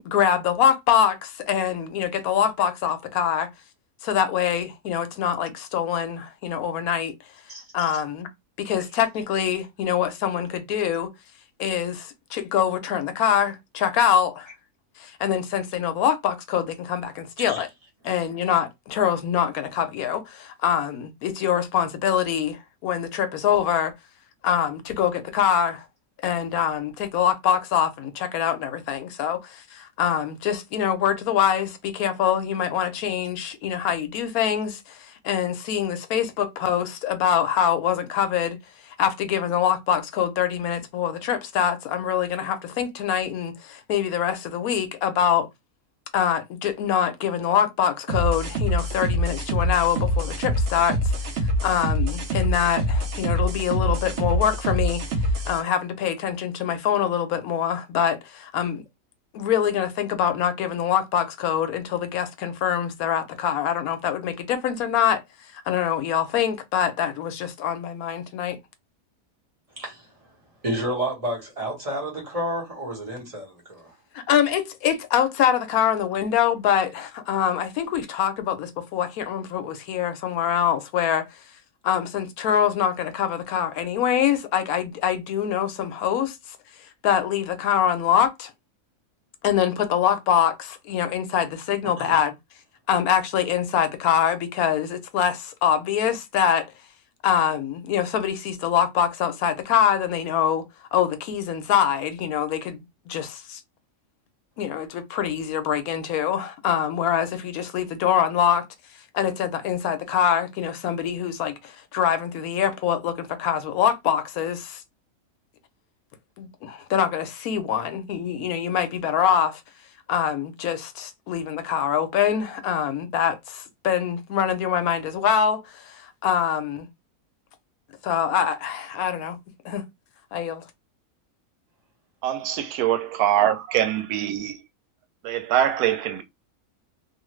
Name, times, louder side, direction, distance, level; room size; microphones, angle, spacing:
voice 1, 0.0-3.5 4.0-7.1 7.7-8.3 8.6-11.1 11.6-14.5 15.0-17.7 18.0-23.9 24.4-25.9 26.2-38.6 38.9-45.5 46.1-51.1 51.6-55.0 55.5-58.8 59.3-65.2 65.5-68.6 74.1-81.3 81.8-86.4 87.0-88.5 89.4-92.3 92.9-96.7 97.2-100.6 100.9-103.6 104.6-108.6 109.1-114.8 116.4-119.6 120.1-126.9 128.0-129.4 129.6-129.8 130.3-130.6, left 9 dB, 80° left, 1.0 m, -24 dB
sound 1, 48.1-55.6, equal, 60° right, 0.8 m, -25 dB
voice 2, 70.6-73.9 92.0-92.1, right 1 dB, 25° right, 1.1 m, -30 dB
voice 3, 132.2-134.6 135.2-136.2, right 11 dB, 90° right, 1.1 m, -23 dB
2.5 x 2.4 x 3.1 m
omnidirectional pair, 1.6 m